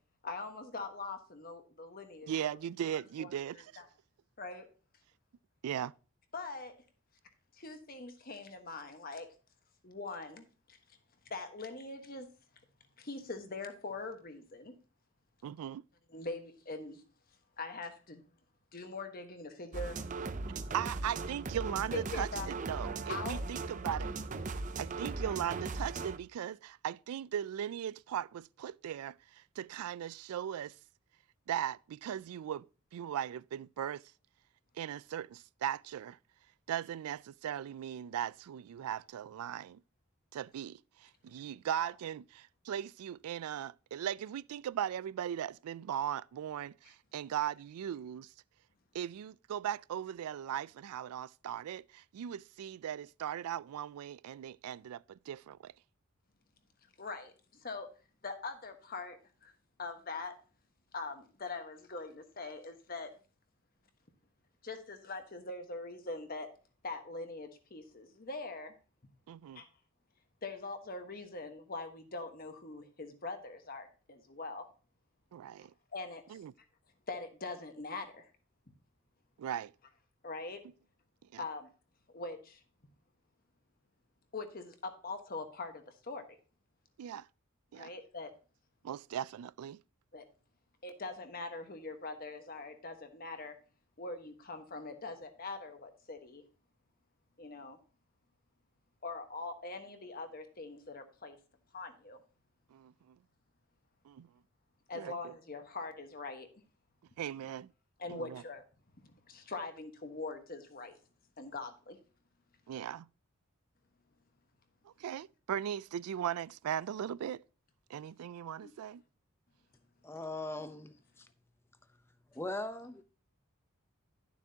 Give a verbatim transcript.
I almost got lost in the, the lineage. Yeah, you did. You did. Right? Yeah. But two things came to mind. Like, one, that lineage is, piece is there for a reason. Mm-hmm. Maybe, and I have to do more digging to figure I, I think Yolanda touched it, though. If we think about it, I think Yolanda touched it because I think the lineage part was put there to kind of show us that because you were you might have been birthed in a certain stature doesn't necessarily mean that's who you have to align to be. You God can place you in a, like, if we think about everybody that's been born, born and God used, if you go back over their life and how it all started, you would see that it started out one way and they ended up a different way. Right. So the other part of that um, that I was going to say is that just as much as there's a reason that that lineage piece is there, mm-hmm. there's also a reason why we don't know who his brothers are as well. Right. And it's mm. that it doesn't matter. Right. Right? Yeah. Um, which, which is also a part of the story. Yeah. yeah. Right? That most definitely. That it doesn't matter who your brothers are. It doesn't matter where you come from. It doesn't matter what city, you know, or all any of the other things that are placed upon you. Mm-hmm. Mm-hmm. As Very long good. As your heart is right. Amen. And what yeah. you're striving towards is right and godly. Yeah. Okay. Bernice, did you want to expand a little bit? Anything you want to say? Um. Well,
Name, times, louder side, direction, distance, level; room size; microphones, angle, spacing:
voice 1, 0.2-2.6 3.2-3.3 3.8-3.9 4.4-4.7 6.3-6.8 7.5-9.3 9.8-10.8 11.3-12.3 13.0-14.8 16.1-17.0 17.6-18.2 18.7-20.1 21.9-22.5 23.1-23.4 57.0-57.9 58.2-59.5 59.8-60.3 60.9-63.1 64.6-66.5 66.8-68.7 69.5-69.7 70.4-74.7 75.9-76.4 77.1-78.3 80.2-80.6 81.4-81.7 82.1-82.6 84.3-86.3 87.7-88.3 90.1-90.2 90.8-93.5 94.0-96.4 97.4-97.8 99.0-101.4 101.7-102.2 104.9-106.5 108.0-108.6 109.3-110.9 111.4-112.0 118.6-118.7, left 3 dB, 40° left, 1.3 m, -42 dB
voice 2, 2.3-3.6 5.6-5.9 15.4-15.8 20.7-24.1 24.8-30.8 31.5-32.6 32.9-34.0 34.8-36.2 36.7-39.8 40.3-48.3 48.9-55.7 69.3-69.6 75.3-75.7 76.3-76.5 79.4-79.7 81.3-81.4 87.0-87.3 87.7-87.9 88.8-89.8 102.7-103.2 104.1-104.3 104.9-105.3 107.2-107.7 108.1-108.4 112.7-113.1 115.0-117.4 117.9-119.0, right 10 dB, 90° right, 0.3 m, -38 dB
sound 1, 19.7-26.2, right 3 dB, 35° right, 0.5 m, -38 dB
voice 3, 120.0-121.3 122.3-123.0, left 2 dB, 10° left, 0.6 m, -40 dB
11.5 x 7.1 x 2.8 m
head